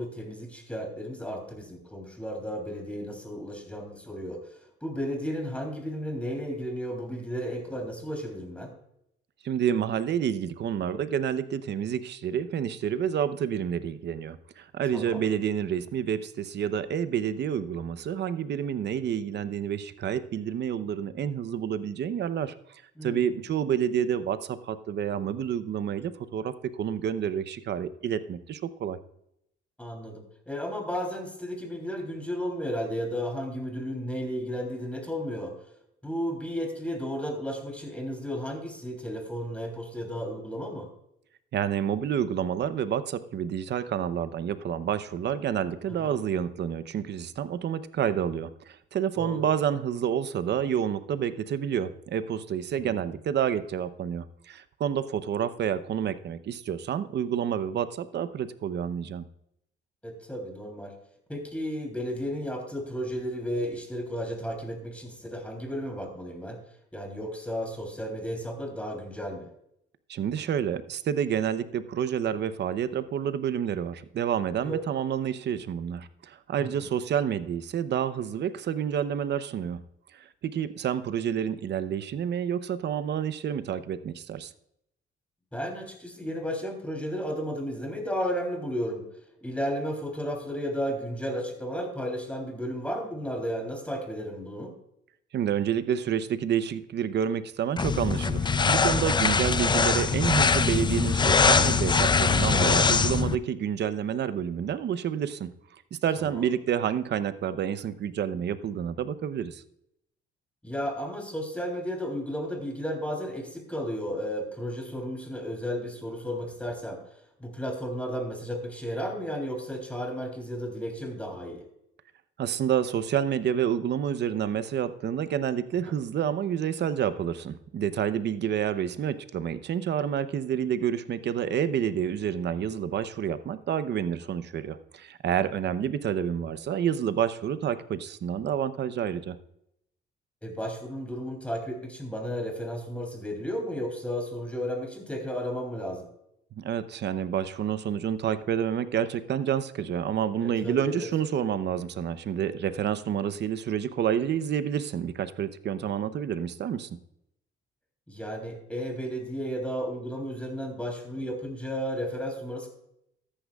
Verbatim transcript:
Temizlik şikayetlerimiz arttı bizim. Komşular da belediyeye nasıl ulaşacağımı soruyor. Bu belediyenin hangi birimleri neyle ilgileniyor? Bu bilgilere en kolay nasıl ulaşabilirim ben? Şimdi mahalleyle ilgili konularda genellikle temizlik işleri, fen işleri ve zabıta birimleri ilgileniyor. Ayrıca Tamam. belediyenin resmi web sitesi ya da e-belediye uygulaması hangi birimin neyle ilgilendiğini ve şikayet bildirme yollarını en hızlı bulabileceğin yerler. Tabii Hmm. çoğu belediyede WhatsApp hattı veya mobil uygulamayla fotoğraf ve konum göndererek şikayet iletmek de çok kolay. Anladım. Eee, ama bazen sitedeki bilgiler güncel olmuyor herhâlde ya da hangi müdürlüğün neyle ilgilendiği de net olmuyor. Bu bir yetkiliye doğrudan ulaşmak için en hızlı yol hangisi? Telefon, e-posta ya da uygulama mı? Yani mobil uygulamalar ve WhatsApp gibi dijital kanallardan yapılan başvurular genellikle Hı daha hı. hızlı yanıtlanıyor. Çünkü sistem otomatik kayda alıyor. Telefon Doğru. bazen hızlı olsa da yoğunlukla bekletebiliyor. E-posta ise Hımm. genellikle daha geç cevaplanıyor. Bu konuda fotoğraf veya konum eklemek istiyorsan uygulama ve WhatsApp daha pratik oluyor, anlayacağın. E, tabii normal. Peki belediyenin yaptığı projeleri ve işleri kolayca takip etmek için sitede hangi bölüme bakmalıyım ben? Yani yoksa sosyal medya hesapları daha güncel mi? Şimdi şöyle, sitede genellikle projeler ve faaliyet raporları bölümleri var. Devam eden ve Evet. tamamlanan işler için bunlar. Ayrıca Hımm. sosyal medya ise daha hızlı ve kısa güncellemeler sunuyor. Peki sen projelerin ilerleyişini mi yoksa tamamlanan işleri mi takip etmek istersin? Ben açıkçası yeni başlayan projeleri adım adım izlemeyi daha önemli buluyorum. İlerleme fotoğrafları ya da güncel açıklamalar paylaşılan bir bölüm var mı bunlarda yani? Nasıl takip ederim bunu? Şimdi öncelikle süreçteki değişiklikleri görmek istemen çok anlaşılır. Bu konuda güncel bilgilere en hızlı belediyenin sosyal medya hesaplarından veya uygulamadaki güncellemeler bölümünden ulaşabilirsin. İstersen Tamam. birlikte hangi kaynaklarda en sık güncelleme yapıldığına da bakabiliriz. Ya ama sosyal medyada uygulamada bilgiler bazen eksik kalıyor. Eee, proje sorumlusuna özel bir soru sormak istersem bu platformlardan mesaj atmak işe yarar mı yani yoksa çağrı merkezi ya da dilekçe mi daha iyi? Aslında sosyal medya ve uygulama üzerinden mesaj attığında genellikle hızlı ama yüzeysel cevap alırsın. Detaylı bilgi veya resmi açıklama için çağrı merkezleriyle görüşmek ya da e-belediye üzerinden yazılı başvuru yapmak daha güvenilir sonuç veriyor. Eğer önemli bir talebin varsa yazılı başvuru takip açısından da avantajlı ayrıca. E, başvurunun durumunu takip etmek için bana referans numarası veriliyor mu yoksa sonucu öğrenmek için tekrar aramam mı lazım? Evet, yani başvurunun sonucunu takip edememek gerçekten can sıkıcı, ama bununla E, ilgili tabii önce şunu evet. sormam lazım sana. Şimdi referans numarası ile süreci kolayca izleyebilirsin. Birkaç pratik yöntem anlatabilirim, ister misin? Yani e-belediye ya da uygulama üzerinden başvuru yapınca referans numarası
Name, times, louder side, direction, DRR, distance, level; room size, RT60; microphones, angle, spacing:
voice 1, 0.0-4.4 4.8-8.7 14.9-15.2 23.0-23.3 29.8-35.5 36.0-40.9 45.9-46.2 49.2-49.5 52.8-53.1 60.0-60.9 61.3-66.6 66.9-69.5 74.6-74.8 76.6-76.9 85.5-89.0 89.4-94.7 99.3-99.5 106.2-106.5 110.6-117.0 117.4-121.7 140.4-146.1 150.4-151.1 158.1-162.7, equal, 5° left, 3 dB, 3.2 m, -33 dB
voice 2, 9.4-29.0 41.5-59.2 70.1-79.8 80.1-84.5 95.3-105.5 105.9-109.6 122.4-139.4 146.6-156.9, right 9 dB, 60° right, 14 dB, 0.8 m, -29 dB
Book Sounds - Rub, 97.8-103.4, left 5 dB, 20° left, 0.5 m, -22 dB
13.5 x 10.0 x 2.4 m, 0.77 s
cardioid pair, 90°, 20 cm